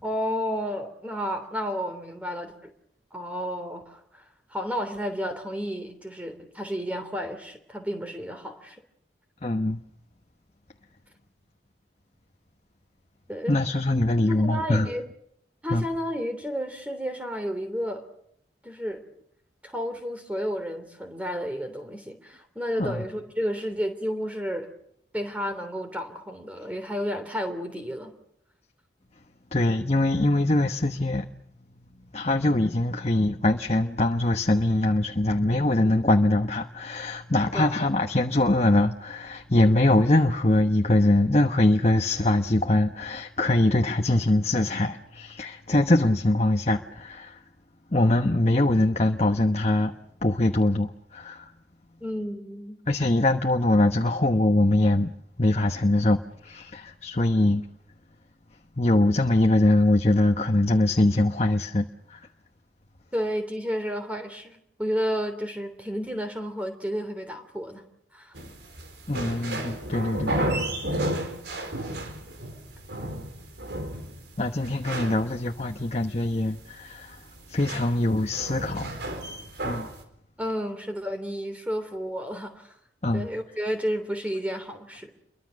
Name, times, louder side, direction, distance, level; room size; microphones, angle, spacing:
voice 1, 0.0-2.7 3.1-4.2 4.5-8.8 13.3-13.6 14.3-15.0 15.6-18.0 18.6-19.0 19.6-24.7 25.1-28.1 37.5-37.7 52.0-52.8 63.1-67.8 68.1-68.3 80.4-82.7 83.1-85.1, equal, 10° right, 3.2 m, -31 dB
voice 2, 9.4-9.8 13.5-14.9 15.7-15.8 22.8-23.0 29.5-31.3 32.1-47.4 47.9-49.9 50.2-51.4 52.9-55.1 55.4-57.6 58.8-62.2 69.1-70.3 74.4-77.2 77.5-78.9 79.6-79.9 83.0-83.3, left 1 dB, 35° left, 1.1 m, -23 dB
sound 1, 68.3-80.0, right 1 dB, 65° right, 4.4 m, -32 dB
28.5 x 23.5 x 6.5 m
head